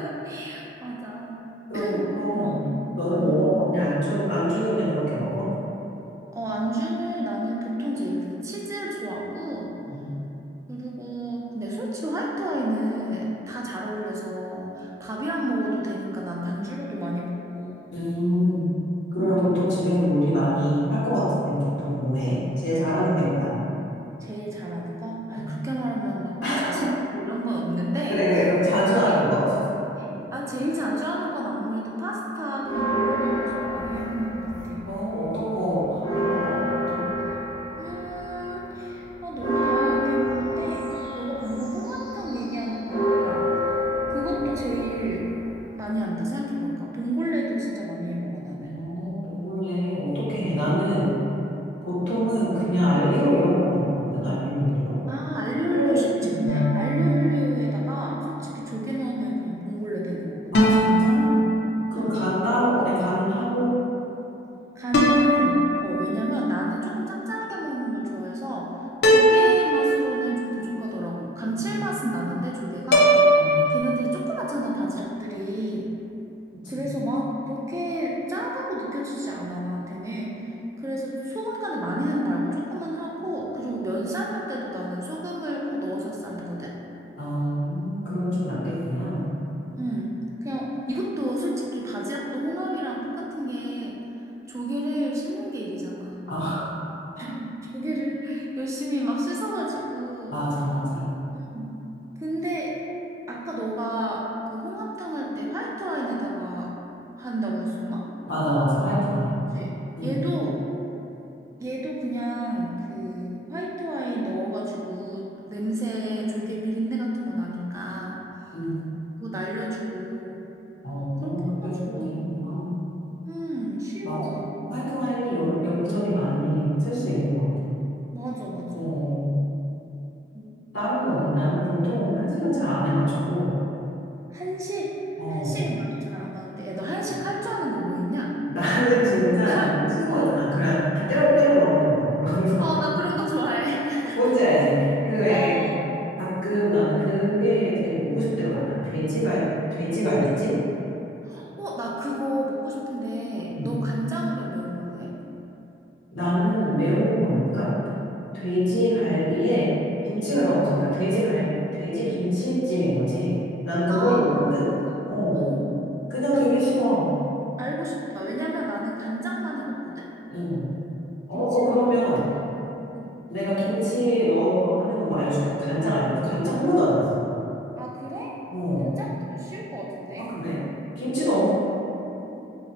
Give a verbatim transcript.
맞아. 너, 너, 너는 뭐 먹어? 안주? 안주는 근데 몇 개 먹어? 어, 안주는 나는 보통 이제 그 치즈 좋아하고, 음. 그리고 근데 솔직히 화이트 와인은 다 잘 어울려서 밥이랑 먹어도 되니까 난 안주로도 많이 먹고. 음, 그러면 보통 집에서 요리 많이 할 것 같은데 보통 뭐 해? 제일 잘하는 게 뭐야? 제일 잘하는 거? 아니, 그렇게 말하면 막 꿀팁 이런 건 그래, 없는데, 그래. 그럼 자주 하는 거. 난 제일 자주 하는 건 아무래도 파스타하고 볼로네즈를 많이 해먹는 것 같아. 어, 어떤 거 하는 거 많이 해, 보통? 음, 어, 너무 다양하게 해먹는데, 너가 방금 홍합탕 얘기하는 거, 그것도 제일 많이 한다 생각해보니까. 봉골레도 진짜 많이 해먹어, 나는. 어, 동물에 어떻게 해? 나는 보통은 그냥 알리오 이런 거 먹거든, 알리오 올리오. 아, 알리올리오 쉽지 않네. 알리올리오에다가 솔직히 조개 넣으면 그냥 봉골레 되는 아, 거거든. 진짜? 그럼 간 따로 그냥 간은 하고, 간은, 어, 왜냐면 나는 조금 짭짤하게 먹는 걸 좋아해서 조개 맛으로는 좀 부족하더라고. 감칠맛은 나는데 조개가 걔네들이 조그맣잖아, 바지락들이. 그래서 막 그렇게 짜다고 느껴지지 않아, 나한테는. 그래서 소금 간을 많이 하는 말고 조금은 하고, 그리고 면 삶을 때도 나는 소금을 꼭 넣어서 삶거든? 아, 그러면 좀 낫겠구나. 음, 그냥 이것도 솔직히 바지락도 홍합이랑 똑같은 게 조개를 씻는 게 일이잖아. 아, 조개를 열심히 막 씻어가지고. 맞아, 맞아. 음. 근데 아까 너가 그 홍합탕 할 때 화이트 와인에다가 한다고 했었나? 맞아, 맞아. 화이트 와인. 그치? 응. 얘도 얘도 그냥 그 화이트 와인 넣어가지고 냄새 조개 비린내 같은 거 나니까 음. 그거 날려주고 그렇게 어, 그렇게 해가지고 되는구나. 음 맞아. 쉬워. 화이트 와인이 여, 여기저기 많이 쓸 수 있는 것 같아. 맞아, 맞아. 어, 다른 거는 나는 보통 한식은 잘 안 해가지고, 한식 어, 한식은 나도 잘 안 하는데 야, 너 한식 할 줄 아는 거 뭐 있냐? 나는 진짜 무슨 거 있잖아. 그냥 이렇게 때려때려 먹는 거. 그런 거. 어, 나 그런 거 좋아해. 뭔지 알지? 그 왜 어. 가끔 나는 그게 되게 먹고 싶더라고. 돼지갈, 돼지갈비찜? 어, 나 그거 먹고 싶은데 너 음. 간장으로 매운 걸로 해? 나는 매운 거, 그러니까 돼지갈비에 김치가 나오잖아. 돼지갈, 돼지 김치찜인 거지. 난 그걸로 먹거든? 아, 어, 어. 그냥 나 되게 쉬워. 알고 싶다. 왜냐면 나는 간장만 해 먹거든? 응. 어, 어, 김치는 그러면 어떻게 해? 응. 내가 김치 넣어서 하는 거 뭐 알려줄게. 간장 알려줄게. 간장 하나도 안 들어. 아, 그래? 어. 간장은 더 쉬울 것 아, 같은데? 그래? 김치도 안 넣어?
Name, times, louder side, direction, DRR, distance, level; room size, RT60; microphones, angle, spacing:
voice 1, 0.0-1.5 1.7-2.1 2.3-2.7 3.2-3.5 6.3-9.7 10.7-17.8 19.2-19.5 24.2-28.5 29.0-29.1 30.0-30.1 30.3-34.9 37.8-40.9 41.1-43.5 44.1-45.3 45.8-48.7 50.6-50.7 55.1-60.7 61.9-62.3 64.8-68.8 69.0-73.2 73.4-75.9 76.7-80.3 80.8-86.7 88.3-88.4 89.8-90.1 90.4-94.0 94.5-96.3 97.2-100.4 101.3-101.9 102.2-102.8 103.3-106.7 107.2-108.1 109.5-109.7 110.0-110.6 111.6-118.3 119.2-120.4 121.2-121.5 121.8-122.2 123.3-124.5 124.9-125.0 128.1-128.9 130.3-130.6 131.0-131.3 134.3-134.9 135.3-138.3 139.5-139.8 140.1-140.3 142.6-144.2 145.3-145.8 151.3-155.1 163.9-164.9 165.3-165.7 166.3-166.5 167.6-170.1 171.3-172.5 172.9-173.2 177.8-178.4 178.8-180.3 181.2-181.5, right 1 dB, 15° right, -3 dB, 0.3 m, -30 dB
voice 2, 2.1-2.7 2.9-5.5 9.9-10.1 17.9-18.7 19.1-23.5 25.3-25.6 26.4-26.8 28.1-29.6 30.1-30.2 34.9-36.5 36.9-37.0 48.6-51.1 51.8-55.0 55.7-56.4 60.5-61.4 61.9-63.7 73.3-73.6 76.7-76.8 87.1-89.3 96.3-96.7 100.3-101.1 108.3-109.4 110.0-110.2 118.5-118.9 120.8-122.8 124.0-127.7 128.7-129.4 130.7-133.6 135.2-135.6 138.5-142.7 144.2-145.6 146.2-150.6 153.5-153.8 156.1-157.7 158.3-159.7 160.0-163.4 163.6-164.6 165.1-165.4 166.1-167.2 170.3-170.7 171.3-172.3 173.3-177.3 178.5-178.9 180.2-180.6 180.9-181.5, equal, 80° left, -9 dB, 0.8 m, -24 dB
sound 1, 32.6-35.0 35.3-45.8, equal, 25° left, 0.6 m, -28 dB
sound 2, 56.5-58.1 60.5-62.2 64.9-66.4 69.0-70.6 72.9-73.8, right 1 dB, 65° left, 0.4 m, -20 dB
2.7 x 2.0 x 3.9 m, 2.9 s
head